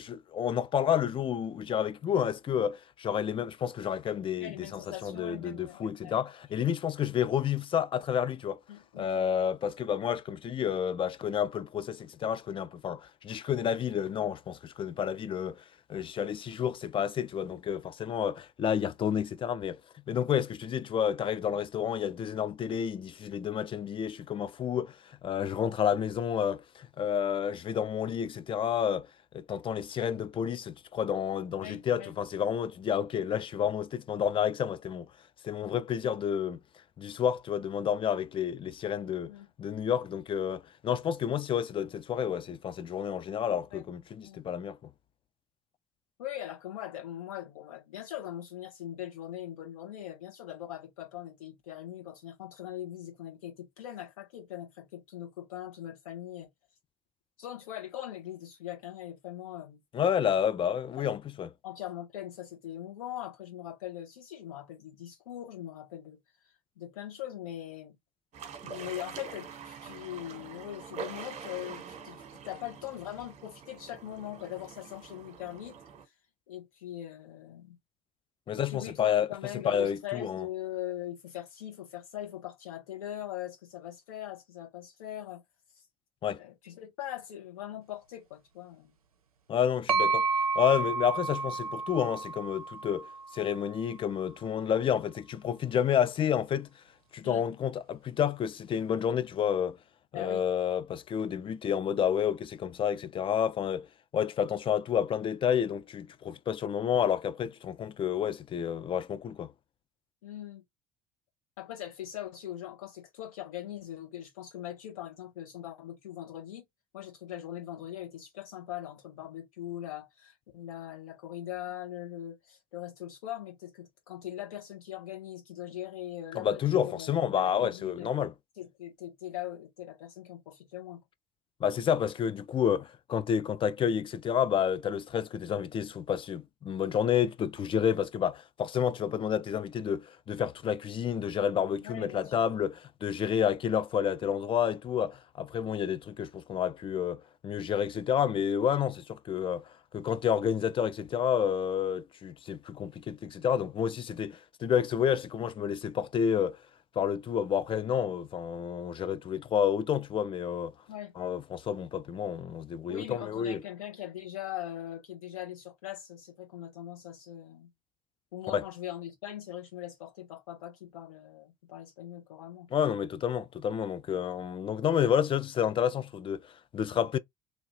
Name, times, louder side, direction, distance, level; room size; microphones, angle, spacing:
voice 1, 0.0-8.6 9.0-15.6 15.9-19.8 20.1-25.0 25.2-29.1 29.3-35.1 35.4-36.6 37.0-39.3 39.6-44.8 59.9-61.5 78.5-79.3 79.5-80.4 86.2-86.4 89.5-90.3 90.6-93.1 93.3-96.7 97.1-99.8 100.1-103.9 104.1-109.5 126.3-128.3 131.6-149.7 149.9-156.6 157.0-160.7 161.2-163.6 168.5-168.7 172.7-177.2, left 8 dB, 30° left, 0.4 m, -30 dB
voice 2, 4.4-6.2 8.7-9.3 31.6-32.1 39.3-39.5 43.7-43.8 44.2-44.4 46.2-56.5 57.4-59.8 61.0-61.1 61.6-66.2 66.8-67.9 68.6-75.8 76.5-77.8 78.5-85.4 86.3-88.9 97.2-97.4 100.1-100.4 110.2-110.6 111.6-116.6 116.9-128.1 128.6-131.0 141.8-142.4 160.9-161.1 162.9-167.7 168.3-172.7, left 12 dB, 70° left, 1.3 m, -41 dB
sound 1, 68.3-76.0, right 6 dB, 40° right, 1.1 m, -45 dB
sound 2, 89.9-93.6, right 4 dB, 80° right, 0.4 m, -31 dB
3.0 x 2.7 x 3.1 m
figure-of-eight pair, 55°, 18 cm